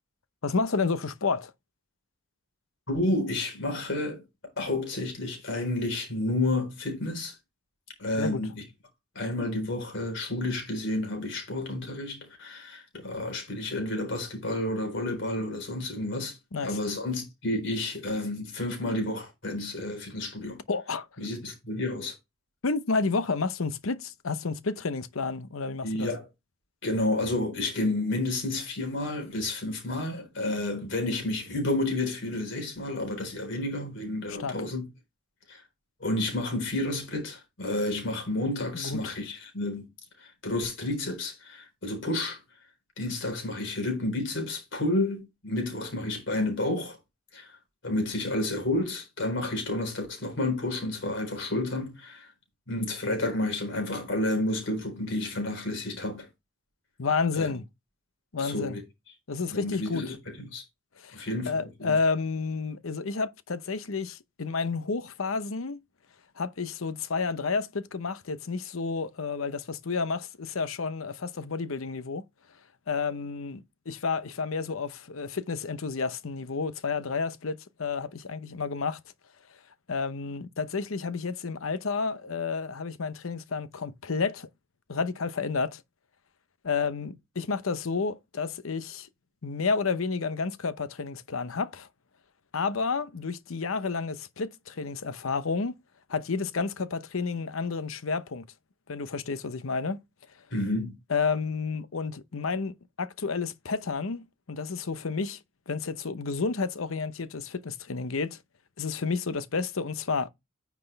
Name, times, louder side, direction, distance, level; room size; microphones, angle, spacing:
voice 1, 0.4-1.5 8.1-8.5 16.5-16.8 20.7-21.1 22.6-26.1 34.3-34.6 38.7-39.0 57.0-57.7 58.3-58.8 59.3-60.0 61.0-65.8 66.4-72.2 72.9-79.0 79.9-84.5 84.9-85.8 86.6-89.1 89.4-91.9 92.5-95.8 96.1-98.5 98.9-100.0 101.1-105.4 105.7-108.4 108.8-110.3, left 4 dB, 80° left, 0.8 m, -30 dB
voice 2, 2.9-4.2 4.6-7.4 8.0-8.6 9.1-16.4 16.6-20.6 21.2-22.2 25.8-26.3 26.8-34.9 35.5-35.6 36.0-39.9 40.2-42.4 43.0-47.0 47.3-47.6 47.8-52.3 52.7-56.3 57.4-57.5 58.4-58.8 59.5-60.6 61.1-61.9 100.5-100.9, left 2 dB, 60° left, 4.3 m, -30 dB
9.7 x 6.0 x 3.4 m
head